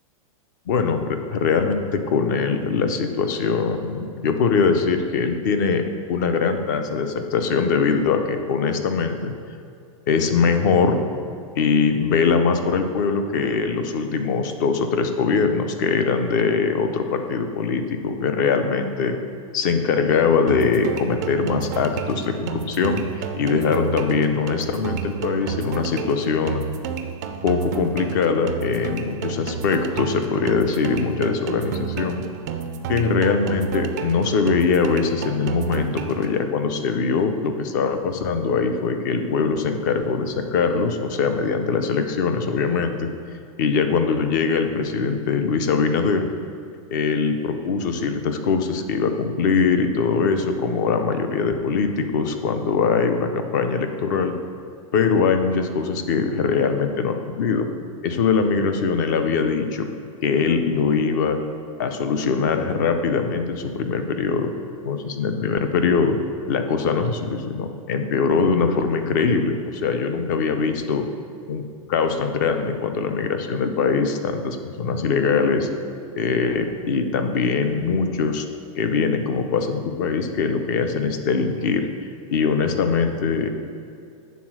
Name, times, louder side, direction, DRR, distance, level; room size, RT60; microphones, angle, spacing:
voice 1, 0.7-5.8 6.1-9.3 10.1-11.0 11.6-19.2 19.5-26.6 27.4-32.2 32.9-43.1 43.6-46.3 46.9-54.3 54.9-57.7 58.0-59.9 60.2-61.4 61.8-64.5 64.8-66.2 66.5-71.0 71.5-71.6 71.9-75.7 76.2-78.4 78.8-81.9 82.3-83.5, left 5 dB, 35° left, 7 dB, 0.5 m, -22 dB
sound 1, 20.5-36.5, right 7 dB, 30° right, 0.3 m, -31 dB
8.2 x 4.0 x 6.0 m, 2.4 s
supercardioid pair, 175°, 18 cm